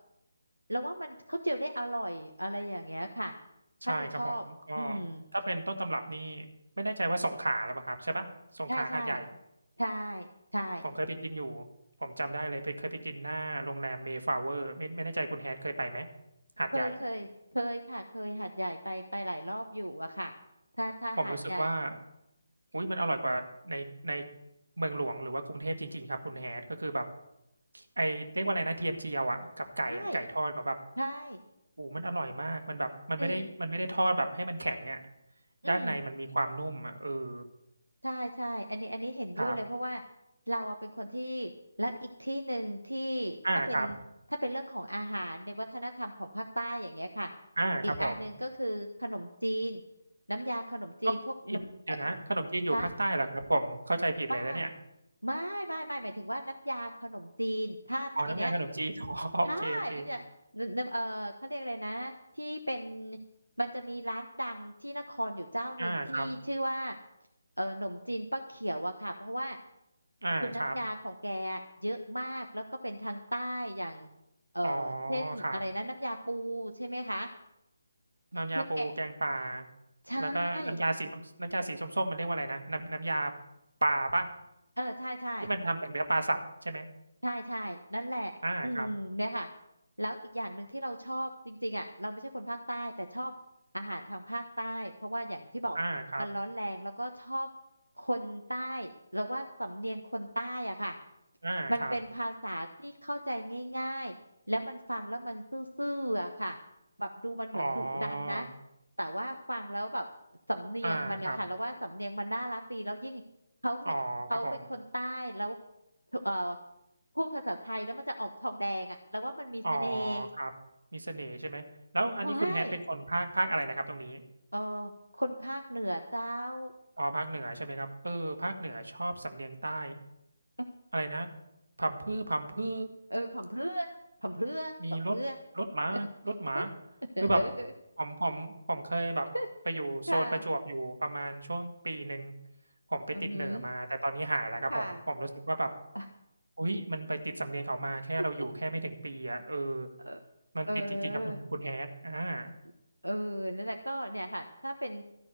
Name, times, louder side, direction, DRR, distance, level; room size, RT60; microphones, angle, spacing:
voice 1, 0.7-3.3 3.8-4.4 4.7-5.2 8.7-9.2 9.8-10.3 10.5-10.8 16.7-17.3 17.5-20.3 20.8-21.7 29.9-30.2 31.0-31.4 33.2-33.5 35.6-36.0 38.0-40.0 40.5-41.5 41.8-43.4 43.7-44.0 44.4-47.3 47.8-49.8 50.3-51.2 51.5-52.0 52.7-52.9 54.3-54.6 55.2-58.5 59.4-60.2 60.5-63.2 63.6-67.0 67.6-69.6 70.4-74.1 74.5-77.3 78.5-78.9 80.0-80.8 84.8-85.5 87.2-88.3 88.6-89.5 90.0-93.3 93.7-95.8 96.2-97.5 98.0-100.9 101.7-104.1 104.5-106.6 107.0-108.5 109.0-110.0 110.5-113.2 113.6-113.9 114.3-115.6 116.1-116.6 117.1-120.2 122.2-122.7 124.5-126.7 133.1-133.9 134.2-135.4 136.5-136.7 137.2-137.7 139.3-139.5 140.1-140.4 143.1-143.6 144.7-145.0 145.9-146.0 150.0-150.2 150.7-151.4 153.0-155.0, right 1 dB, 90° right, 4 dB, 1.2 m, -35 dB
voice 2, 3.8-4.3 4.7-5.0 5.3-6.5 6.8-8.3 8.5-9.2 11.0-11.7 12.0-16.1 16.6-16.9 21.2-21.9 22.7-24.2 24.8-27.0 27.7-30.7 31.8-35.0 35.6-37.4 39.4-39.6 43.4-43.9 47.6-48.1 51.5-54.7 58.2-60.1 65.8-66.3 70.2-70.7 74.6-75.6 78.3-79.7 80.2-83.3 83.8-84.3 85.4-86.4 86.6-86.9 88.4-88.9 95.8-96.3 101.4-101.9 107.5-108.5 110.8-111.4 113.9-114.6 119.6-120.5 120.9-121.6 121.9-124.2 127.0-130.0 130.9-131.3 131.8-132.9 134.8-135.1 135.6-136.7 137.2-137.4 138.0-139.3 139.7-142.3 142.9-145.7 146.6-149.9 150.5-150.7 151.0-152.5, right 2 dB, 70° right, 6 dB, 1.8 m, -33 dB
14.0 x 6.2 x 9.4 m, 0.85 s
figure-of-eight pair, 150°, 0 cm